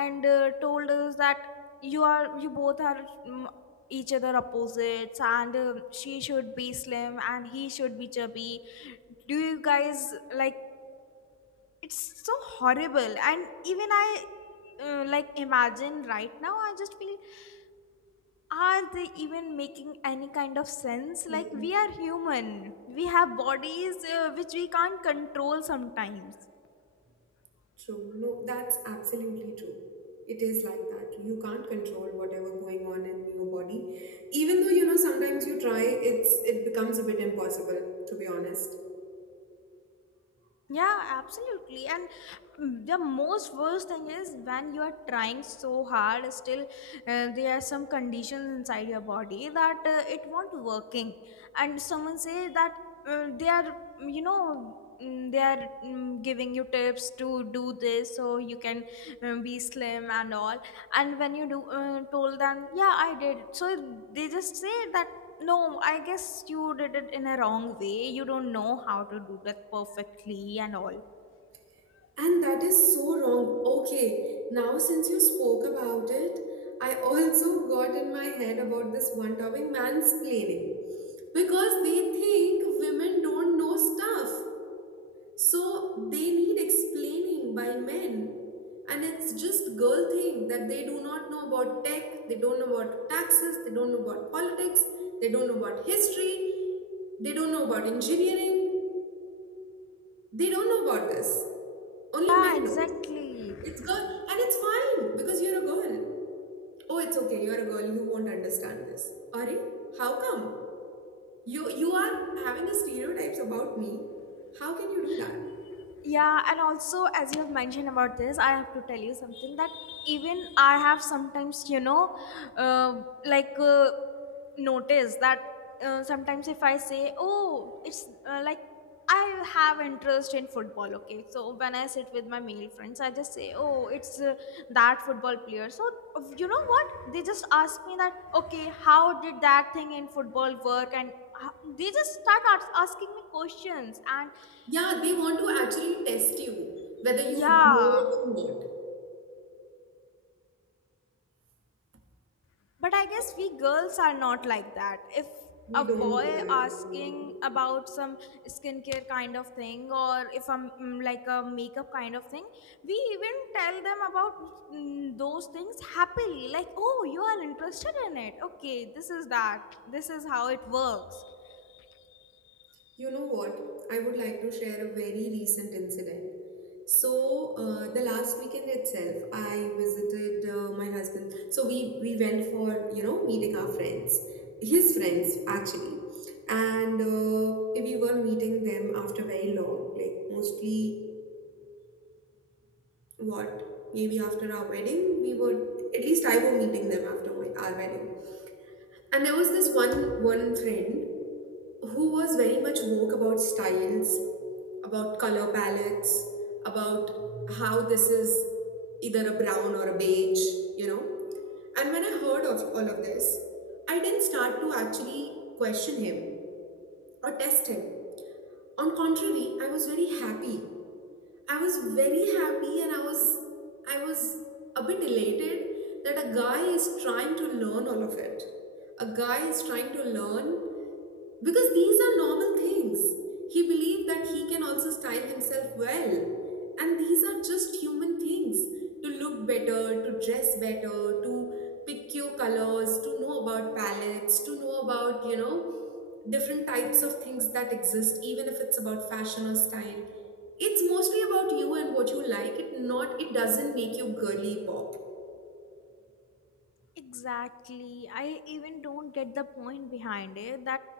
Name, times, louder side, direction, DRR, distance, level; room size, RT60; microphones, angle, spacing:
voice 1, 0.0-1.4 1.8-3.5 3.9-9.0 9.3-10.5 11.9-14.2 14.8-17.5 18.5-26.3 40.7-51.1 51.4-52.7 53.0-54.7 55.0-65.1 65.4-69.9 70.3-71.0 102.3-103.7 116.0-124.0 124.6-125.4 125.8-128.6 129.1-144.3 147.3-148.1 152.8-155.3 155.7-158.2 158.4-162.5 162.8-171.0 257.0-260.8, left 8 dB, 70° left, 17 dB, 0.3 m, -29 dB
voice 2, 21.3-21.7 27.9-29.8 30.3-38.6 58.7-58.8 72.2-76.4 76.8-80.7 81.3-84.4 85.4-88.3 88.9-94.8 95.2-96.5 97.2-98.7 100.3-101.4 102.1-102.8 103.6-106.1 106.9-109.0 109.3-110.5 111.5-114.1 114.5-115.4 144.7-146.7 147.0-148.6 155.7-157.3 173.0-173.6 173.9-176.3 176.9-184.1 184.6-191.0 193.2-193.5 193.9-195.6 195.9-198.1 199.1-201.1 201.8-204.2 204.8-206.2 206.6-208.4 209.0-211.1 211.7-213.4 213.9-216.3 217.2-217.9 218.8-220.7 221.5-223.3 223.9-224.3 224.7-225.7 226.0-228.3 229.0-230.6 231.4-233.0 233.5-236.3 236.8-238.6 239.0-241.6 241.9-245.6 246.2-250.1 250.6-254.9, right 2 dB, 80° right, 5 dB, 1.1 m, -28 dB
25.0 x 10.0 x 3.0 m, 2.7 s
head